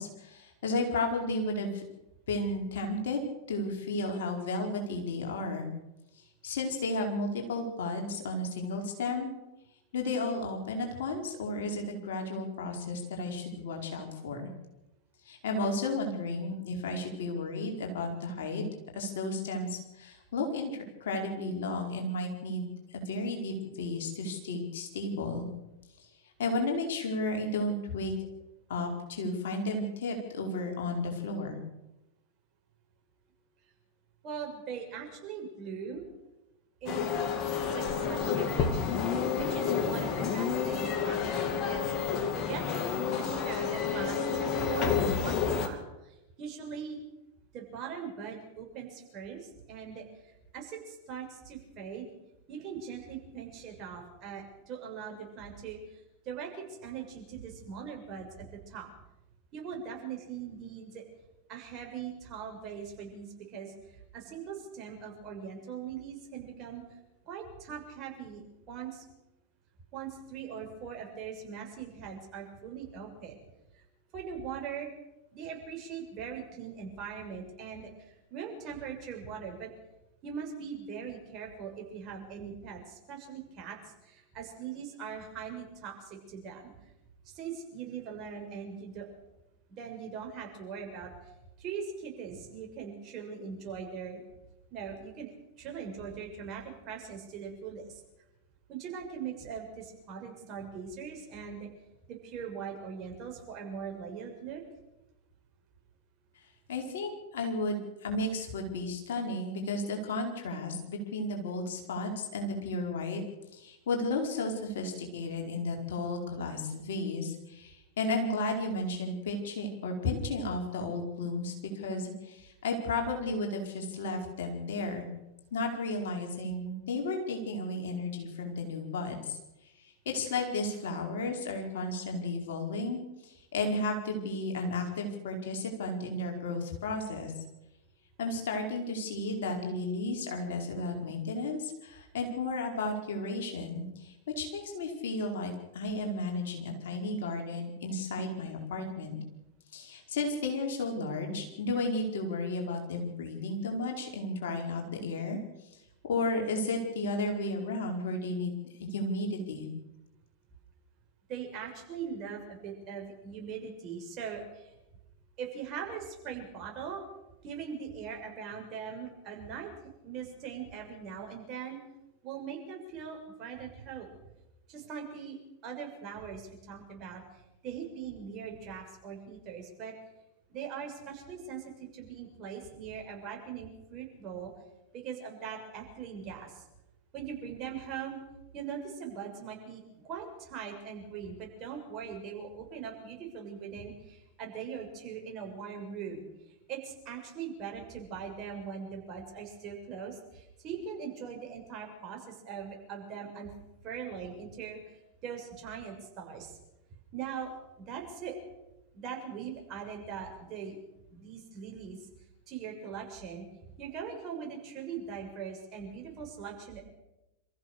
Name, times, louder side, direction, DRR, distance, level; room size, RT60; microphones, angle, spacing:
voice 1, 0.0-1.8 2.3-3.2 3.5-5.7 6.4-9.3 9.9-14.4 15.2-18.6 18.9-25.5 26.4-28.1 28.7-31.6 106.7-113.2 113.5-125.1 125.5-129.4 130.0-137.3 138.2-149.2 149.7-155.4 156.1-158.5 158.8-159.7, left 2 dB, 60° left, 2 dB, 4.7 m, -33 dB
voice 2, 34.2-36.1 36.8-37.2 37.6-38.8 39.3-41.9 42.4-42.8 43.2-47.0 47.5-52.1 52.5-56.0 56.2-58.9 59.5-61.0 61.5-66.8 67.2-68.4 68.7-69.0 69.9-73.4 74.1-74.9 75.3-79.7 80.2-86.7 87.2-89.1 89.7-91.1 91.6-94.2 94.7-95.3 95.6-98.0 98.7-101.7 102.1-104.6 161.3-164.7 165.4-167.0 167.4-169.7 170.0-171.8 172.2-174.1 174.7-177.2 177.6-179.9 180.5-184.5 184.9-186.6 187.1-188.2 188.5-196.3 196.7-203.5 203.8-206.6 207.1-207.5 207.8-208.4 208.9-210.8 211.1-212.1 212.5-213.5 213.8-216.8, right 7 dB, 35° right, 1 dB, 6.7 m, -41 dB
sound 1, 36.9-45.7, left 6 dB, 35° left, 2.9 m, -30 dB
27.0 x 15.0 x 6.7 m, 0.96 s
figure-of-eight pair, 90°, 0 cm